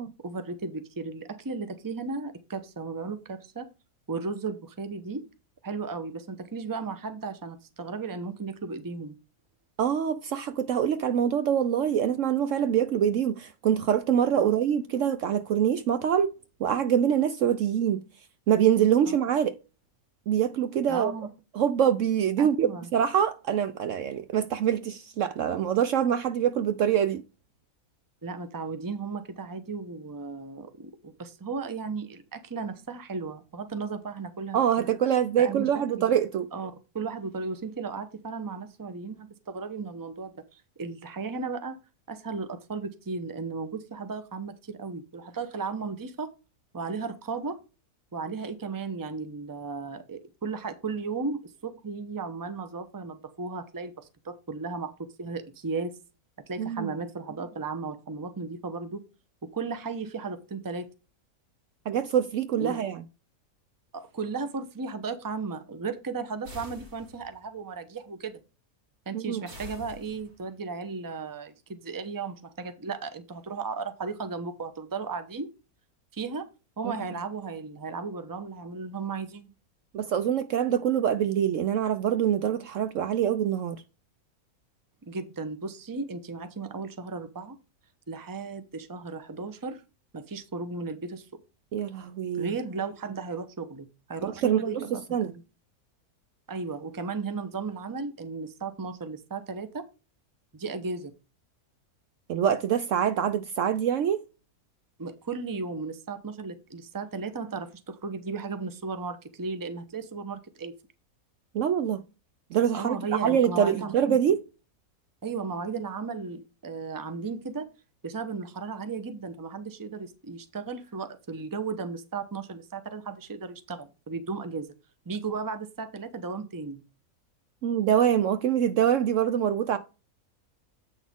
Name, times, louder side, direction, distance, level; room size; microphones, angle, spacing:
voice 1, 0.2-3.7 4.1-5.3 5.6-9.2 14.4-14.6 19.1-19.2 20.9-21.3 22.4-22.9 28.2-34.9 35.4-35.8 36.5-41.8 42.1-46.3 46.7-47.6 48.1-56.0 56.5-59.0 59.4-60.9 62.6-62.8 63.9-68.4 69.1-75.5 76.1-76.5 76.8-79.5 85.1-87.6 88.1-89.8 90.1-91.3 92.3-95.4 96.5-99.9 100.5-101.1 105.0-110.7 112.7-114.2 115.2-117.7 118.0-124.7 125.1-126.8, right 4 dB, 20° right, 0.7 m, -35 dB
voice 2, 9.8-16.3 16.6-18.0 18.5-19.5 20.3-21.1 21.5-27.2 34.5-36.5 56.6-56.9 61.9-63.0 69.1-69.4 79.9-83.8 91.7-92.5 94.2-95.3 102.3-104.2 111.5-112.0 112.5-113.0 113.2-114.4 127.6-129.8, right 9 dB, 65° right, 0.9 m, -25 dB
sound 1, 66.4-67.5 69.4-70.5, left 1 dB, 85° right, 3.1 m, -45 dB
8.3 x 6.2 x 3.6 m
omnidirectional pair, 1.6 m